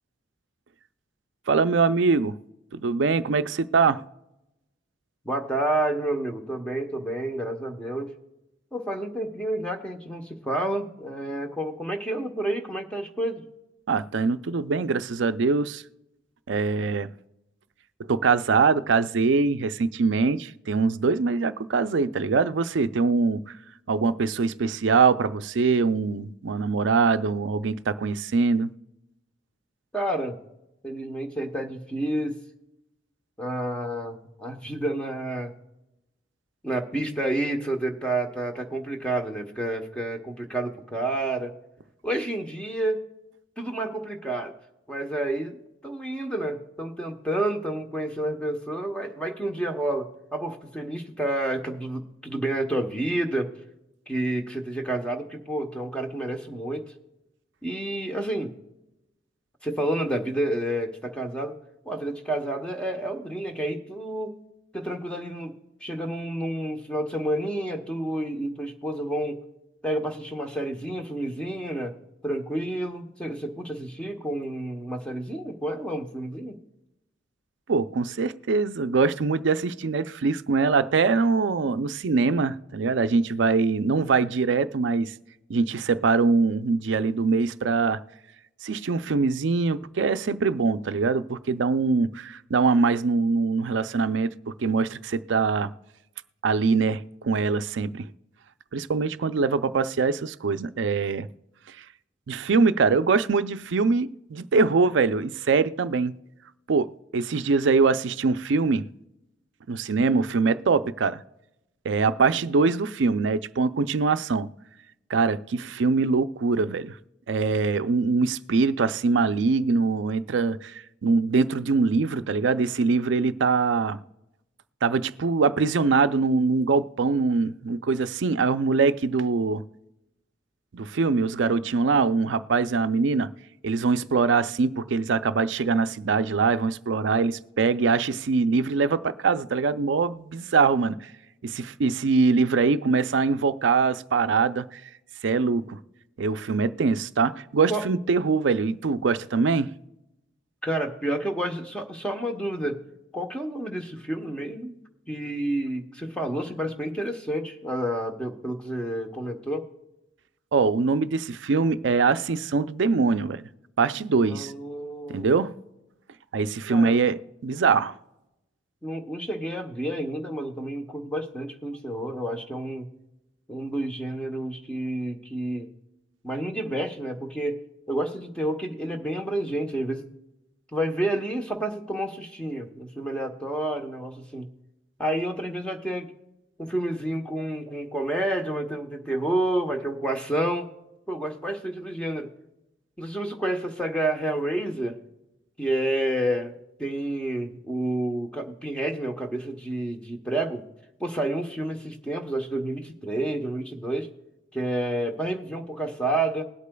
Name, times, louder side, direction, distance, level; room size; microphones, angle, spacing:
voice 1, 1.5-2.4 2.7-4.0 13.9-15.8 16.5-17.1 18.1-23.5 23.9-28.7 77.7-85.1 85.5-88.0 88.6-94.3 94.6-95.7 96.4-98.1 98.7-101.3 101.7-101.8 102.3-106.1 106.7-108.9 109.7-111.2 111.8-114.5 115.1-117.0 117.3-124.0 124.8-129.6 130.7-133.3 133.6-141.1 141.4-144.8 145.2-145.8 146.2-149.7 160.5-163.4 163.8-164.5 165.1-165.6 166.3-168.0, right 4 dB, 75° right, 0.5 m, -23 dB
voice 2, 5.2-8.1 8.7-13.4 29.9-30.4 30.8-32.4 33.4-35.5 36.6-41.5 42.0-43.0 43.6-44.5 44.9-53.5 54.1-56.9 57.6-58.5 59.6-61.5 61.8-64.4 64.7-65.5 65.8-69.4 69.8-71.9 72.2-76.6 147.7-147.8 150.6-152.8 153.1-154.8 155.1-159.7 164.2-165.3 166.7-167.0 168.8-172.9 173.5-175.7 176.2-177.6 177.9-180.0 180.7-184.5 185.0-186.1 186.6-190.7 191.1-192.3 193.0-195.0 195.6-200.6 201.0-204.1 204.5-206.4, right 1 dB, 5° left, 0.9 m, -29 dB
20.5 x 8.3 x 2.3 m
head